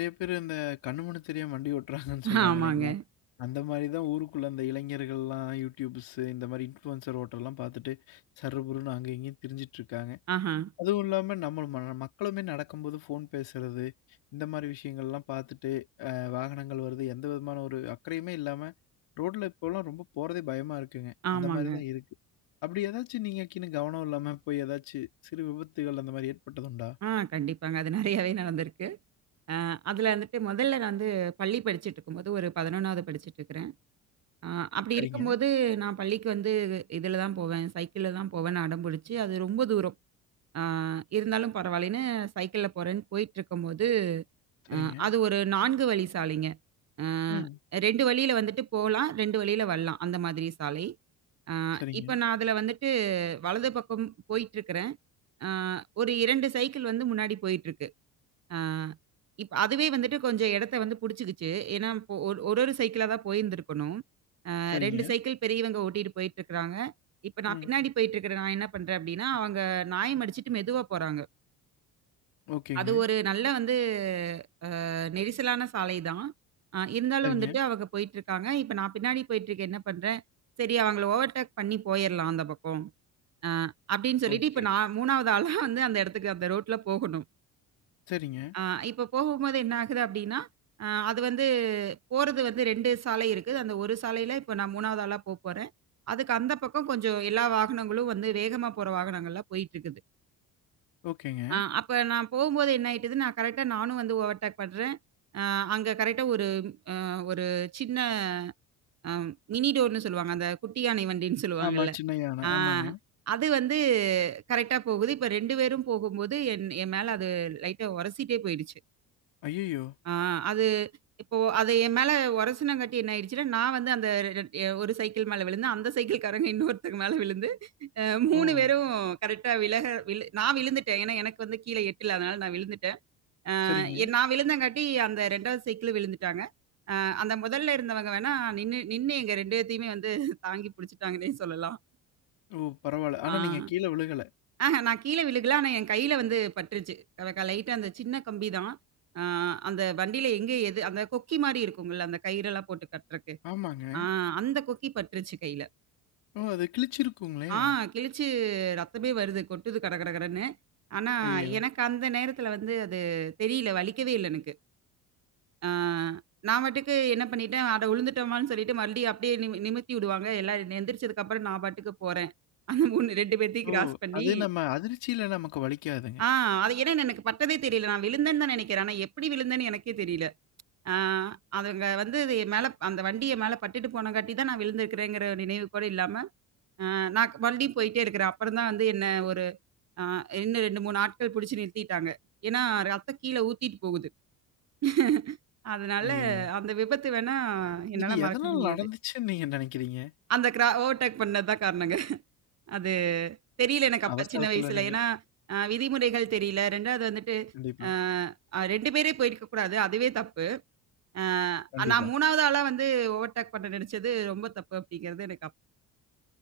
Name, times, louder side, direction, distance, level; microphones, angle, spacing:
voice 1, 0.0-3.0 3.4-10.2 10.8-13.9 14.3-18.7 19.2-22.0 22.6-27.0 35.0-35.4 44.7-45.1 47.3-47.6 51.7-52.2 64.7-65.1 67.5-67.7 72.5-73.0 77.2-77.6 84.3-84.7 88.1-88.6 101.0-101.6 111.6-113.0 119.4-120.0 128.3-128.7 133.6-134.1 142.5-144.3 153.4-154.1 156.3-157.8 161.2-161.7 173.7-176.2 196.0-196.5 197.9-200.1 204.1-205.0 207.5-207.9 211.7-212.1, left 16 dB, 65° left, 4.1 m, -34 dB
voice 2, 2.2-3.0 10.3-10.7 21.2-21.8 27.0-29.0 29.5-33.7 34.4-39.9 40.5-44.2 44.7-46.6 47.0-47.5 47.7-50.9 51.5-55.0 55.4-57.9 58.5-58.9 59.4-64.0 64.4-66.9 67.4-71.3 72.8-76.3 76.7-80.2 80.6-82.9 83.4-87.2 88.5-90.5 90.8-95.7 96.1-100.0 101.5-105.0 105.3-108.5 109.0-112.0 112.4-112.9 113.3-118.7 120.1-120.9 121.3-133.0 133.4-136.5 136.9-141.8 143.3-143.7 144.6-148.8 149.1-153.4 153.9-155.7 157.5-160.5 160.9-164.6 165.6-172.3 172.7-174.4 176.2-180.3 180.9-186.3 186.8-189.6 190.0-192.2 192.4-194.1 194.8-195.4 195.6-198.8 200.3-202.2 202.7-205.2 205.5-207.5 207.8-210.6 211.1-215.6, right 10 dB, 35° right, 0.6 m, -29 dB
hypercardioid pair, 60°, 47 cm